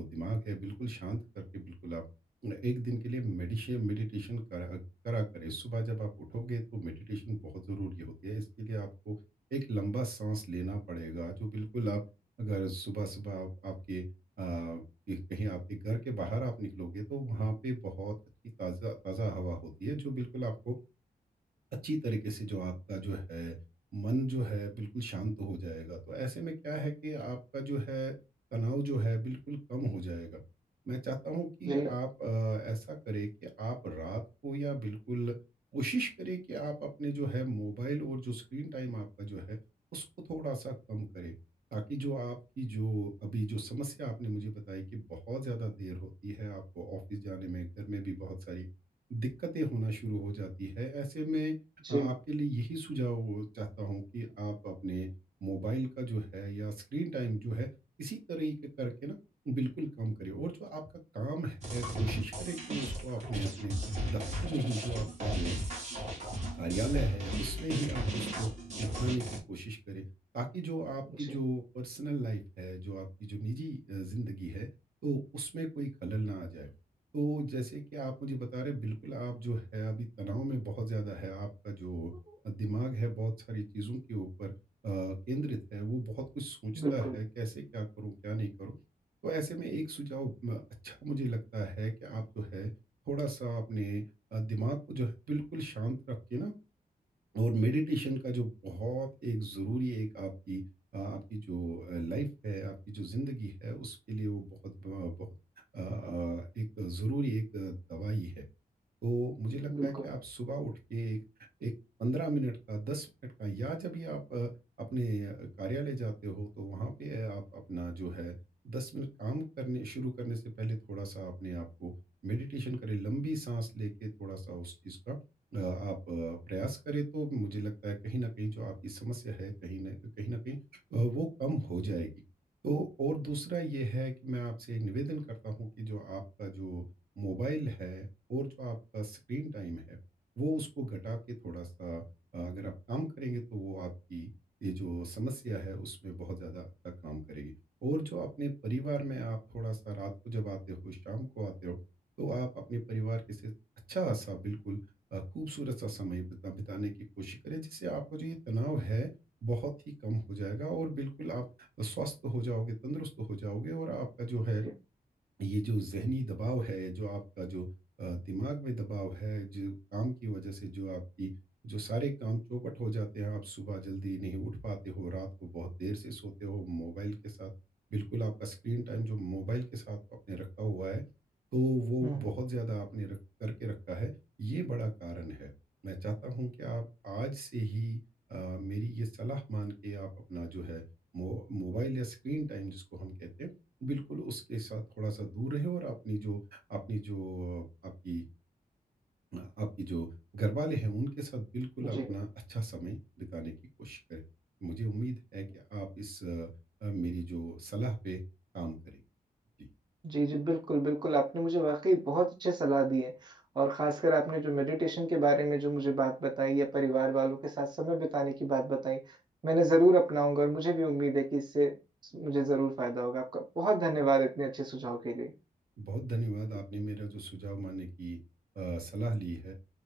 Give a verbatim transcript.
दिमाग है बिल्कुल शांत करके बिल्कुल आप एक दिन के लिए मेडिशे मेडिटेशन करा करा करें। सुबह जब आप उठोगे तो मेडिटेशन बहुत ज़रूरी होती है। इसके लिए आपको एक लंबा साँस लेना पड़ेगा, जो बिल्कुल आप अगर सुबह-सुबह आप आपके अ, कि कहीं आपके घर के बाहर आप निकलोगे तो वहाँ पे बहुत अच्छी ताज़ा ताज़ा हवा होती है, जो बिल्कुल आपको अच्छी तरीके से जो आपका जो है मन जो है बिल्कुल शांत हो जाएगा। तो ऐसे में क्या है कि आपका जो है तनाव जो है बिल्कुल कम हो जाएगा। मैं चाहता हूँ कि जी, आप अ, ऐसा करें कि आप रात को या बिल्कुल कोशिश करें कि आप अपने जो है मोबाइल और जो स्क्रीन टाइम आपका जो है उसको थोड़ा-सा कम करें। ताकि जो आपकी जो अभी जो समस्या आपने मुझे बताई कि बहुत ज़्यादा देर होती है आपको ऑफ़िस जाने में, घर में भी बहुत सारी दिक्कतें होना शुरू हो जाती है। ऐसे में अ, जी, आपके लिए यही सुझाव चाहता हूँ कि आप अपने मोबाइल का जो है या स्क्रीन टाइम जो है इसी तरीके करके ना बिल्कुल कम करें, और जो आपका काम है कोशिश करें कि उसको अपने अपने दफ्तर में ही जो आपका जो कार्यालय है उसमें ही आप उसको निपटाने की कोशिश करें, ताकि जो आपकी जी, जो पर्सनल लाइफ है, जो आपकी जो निजी अ, ज़िंदगी है, तो उसमें कोई खलल ना आ जाए। तो जैसे कि आप मुझे बता रहे हैं बिल्कुल आप जो है अभी तनाव में बहुत ज़्यादा है, आपका जो दिमाग है बहुत सारी चीज़ों के ऊपर अ, केंद्रित है, वो बहुत कुछ सोचता बिल्कुल। है कैसे क्या करूँ, क्या नहीं करूँ। तो ऐसे में एक सुझाव म अच्छा मुझे लगता है कि आप जो है थोड़ा-सा अपने अ, दिमाग को जो है बिल्कुल शांत रख के ना, और मेडिटेशन का जो बहुत एक ज़रूरी एक आपकी अ, आपकी जो अ, लाइफ है, आपकी जो ज़िंदगी है, उसके लिए वो बहुत ब बहुत अ अ, एक ज़रूरी एक दवाई है। तो मुझे लगता है कि बिल्कुल, आप सुबह उठ के एक एक पंद्रह मिनट का, दस मिनट का, या जब भी आप अ, अपने अ, कार्यालय जाते हो तो वहाँ पे अ, आप अपना जो है दस मिनट काम करने शुरू करने से पहले थोड़ा-सा अपने आप को मेडिटेशन करें, लंबी साँस लेके थोड़ा-सा उस चीज़ का अ, आप अ, प्रयास करें, तो मुझे लगता है कहीं न कहीं जो आपकी समस्या है कहीं न कहीं न कहीं अ, वो कम हो जाएगी। तो और दूसरा ये है कि मैं आपसे निवेदन करता हूँ कि जो आपका जो मोबाइल है और जो आपका स्क्रीन टाइम है, वो उसको घटा के थोड़ा-सा अ, अगर आप काम करेंगे तो वो आपकी ये जो समस्या है उसमें बहुत ज़्यादा अच्छा काम करेगी। और जो अपने परिवार में आप थोड़ा-सा रात को जब आते हो, शाम को आते हो, तो आप अपने परिवार के साथ अच्छा-सा बिल्कुल अ, खूबसूरत-सा समय बिता बिताने की कोशिश करें, जिससे आपका जो ये तनाव है, बहुत ही कम हो जाएगा और बिल्कुल आप स्वस्थ हो जाओगे, तंदुरुस्त हो जाओगे, और आपका जो है जी, ये जो ज़हनी दबाव है, जो आपका जो अ, दिमाग में दबाव है, जो काम की वजह से जो आपकी जो सारे काम चौपट हो जाते हैं, आप सुबह जल्दी नहीं उठ पाते हो, रात को बहुत देर से सोते हो, मोबाइल के साथ बिल्कुल आपका स्क्रीन टाइम जो मोबाइल के साथ आपने रखा हुआ है, तो वो हुँ, हुँ। बहुत ज़्यादा आपने रख करके रखा है, ये बड़ा कारण है। मैं चाहता हूँ कि आप आज से ही अ, मेरी ये सलाह मान के आप अपना जो है मो मोबाइल या स्क्रीन टाइम जिसको हम कहते हैं, बिल्कुल उसके साथ थोड़ा-सा दूर रहें, और अपनी जो अपनी जो आपकी अ, आपकी जो घरवाले हैं उनके साथ बिल्कुल जी, अपना अच्छा समय बिताने की कोशिश करें। मुझे उम्मीद है कि आप इस अ, अ, मेरी जो सलाह पे काम करेंगे। जी, जी, जी, बिल्कुल, बिल्कुल, आपने मुझे वाक़ई बहुत अच्छे सलाह दी है और ख़ासकर आपने जो मेडिटेशन के बारे में जो मुझे बात बताई या परिवार वालों के साथ समय बिताने की बात बताई, मैंने ज़रूर अपनाऊँगा और मुझे भी उम्मीद है कि इससे स मुझे ज़रूर फ़ायदा होगा। आपका बहुत धन्यवाद इतने अच्छे सुझाव के लिए। बहुत धन्यवाद, आपने मेरा जो सुझाव मानने की अ, सलाह ली है।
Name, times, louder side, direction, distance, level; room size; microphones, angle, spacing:
voice 1, 0.0-2.0 2.4-9.2 9.5-12.0 12.4-14.0 14.4-18.1 18.6-20.7 21.8-23.5 23.9-28.1 28.5-30.4 30.9-35.4 35.7-39.6 39.9-41.3 41.7-48.6 49.1-51.6 51.9-55.1 55.4-57.7 58.0-59.2 59.4-60.8 61.1-63.8 64.1-65.6 66.6-68.5 68.8-70.0 70.3-74.7 75.0-76.7 77.1-82.1 82.4-84.5 84.8-88.7 89.2-92.7 93.1-94.0 94.3-96.5 97.3-100.6 100.9-105.3 105.7-108.4 109.0-111.2 111.6-111.7 112.0-114.5 114.8-118.3 118.6-121.9 122.2-125.2 125.5-130.6 130.9-132.1 132.6-136.8 137.2-140.0 140.4-141.2 141.4-142.0 142.3-144.3 144.6-147.5 147.8-151.8 152.2-153.5 153.9-154.8 155.1-159.1 159.4-164.6 165.4-167.7 168.0-171.3 171.6-177.5 177.9-181.0 181.5-184.1 184.4-185.5 185.8-188.0 188.3-190.8 191.1-193.5 193.8-198.3 199.3-200.1 200.3-203.5 203.8-204.2 204.6-206.5 206.8-208.2 208.5-208.8 209.6-209.7 225.8-228.2 228.6-229.5, right 2 dB, 70° right, 1.1 m, -36 dB
sound 1, 61.6-69.4, right 1 dB, 45° right, 1.1 m, -36 dB
voice 2, 86.8-87.1 109.7-110.0 182.0-182.1 201.8-202.1 210.0-219.0 219.4-221.8 222.1-225.3, right 2 dB, 30° right, 0.5 m, -29 dB
3.7 x 2.2 x 3.1 m
wide cardioid pair, 140°, 16 cm